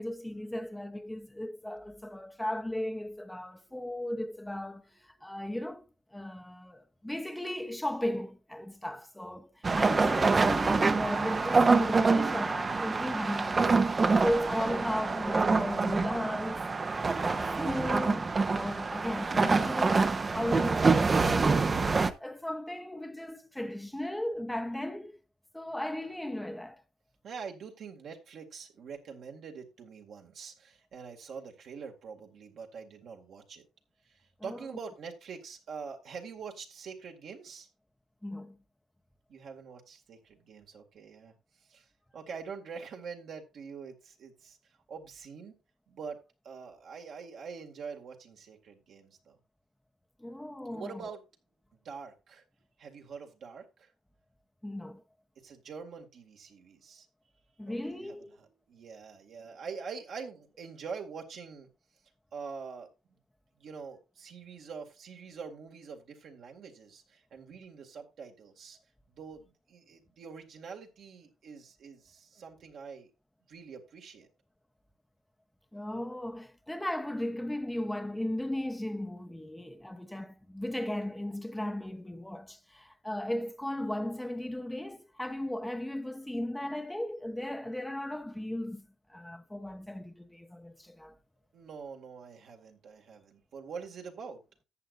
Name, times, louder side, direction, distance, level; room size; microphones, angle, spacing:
voice 1, 0.0-5.8 6.1-13.7 14.2-16.7 17.1-25.2 25.5-26.8 34.4-34.7 38.2-38.6 50.2-51.2 54.6-55.0 57.6-58.3 75.7-91.2, left 1 dB, 5° left, 0.8 m, -36 dB
sound 1, 9.6-22.1, right 4 dB, 35° right, 0.8 m, -26 dB
voice 2, 14.4-14.9 27.2-33.7 34.0-37.7 39.3-41.3 41.7-41.9 42.1-44.6 44.9-45.6 45.9-46.2 46.4-49.4 50.7-51.2 51.8-52.4 52.8-53.9 55.4-57.1 57.7-61.7 62.3-62.9 63.6-68.8 69.2-73.1 73.5-74.3 91.5-94.4, right 5 dB, 65° right, 2.0 m, -45 dB
14.0 x 8.1 x 2.5 m
supercardioid pair, 70°, 0 cm